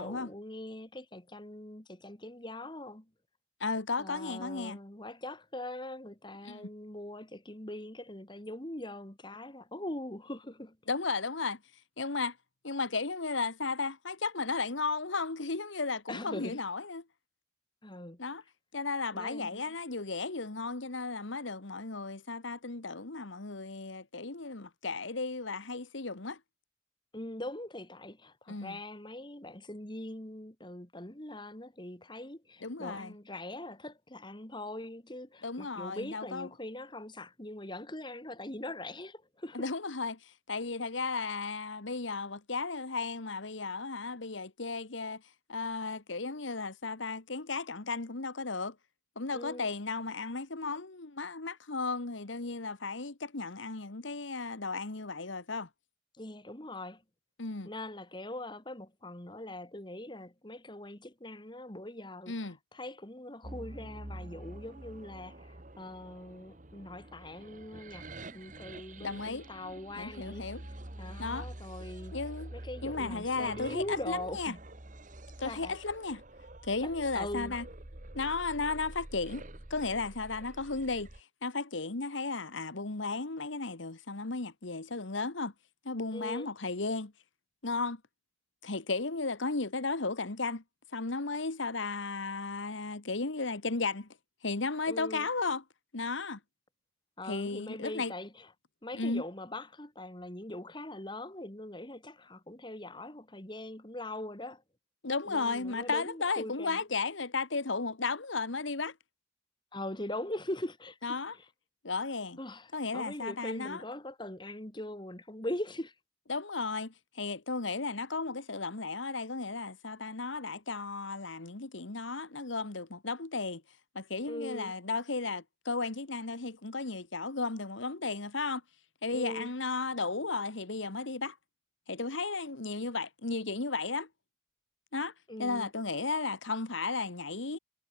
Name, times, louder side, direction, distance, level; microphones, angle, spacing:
voice 1, 0.0-3.1 4.0-10.8 16.1-16.6 17.8-18.2 19.1-19.6 27.1-39.7 49.3-49.7 56.2-57.0 57.6-70.5 71.0-72.2 72.5-74.6 75.4-75.7 76.8-77.6 86.1-86.5 94.9-95.3 97.2-98.5 98.8-104.6 105.3-106.8 109.7-111.2 112.4-115.9 124.3-124.7 129.1-129.5 135.3-135.7, left 1 dB, 25° left, 2.1 m, -42 dB
voice 2, 3.6-4.8 6.4-6.7 10.9-11.6 12.0-12.4 12.6-17.0 18.2-18.4 18.7-26.4 28.5-28.8 32.6-33.1 35.4-36.5 39.5-45.2 45.5-48.8 49.1-55.7 57.4-57.7 62.3-62.6 69.0-69.5 70.0-70.6 71.2-71.5 72.1-72.5 72.8-74.5 75.4-76.2 76.6-77.6 78.1-85.5 85.8-87.1 87.6-88.0 88.6-90.6 90.9-94.1 94.4-95.6 95.9-96.4 97.2-98.1 98.9-99.2 105.0-108.9 111.0-111.4 111.8-112.4 112.7-113.8 116.3-123.6 123.9-128.6 129.0-131.4 131.9-134.1 134.9-135.1 135.4-137.6, left 3 dB, 75° left, 1.5 m, -34 dB
sound 1, 63.4-81.2, right 1 dB, 40° right, 1.9 m, -47 dB
head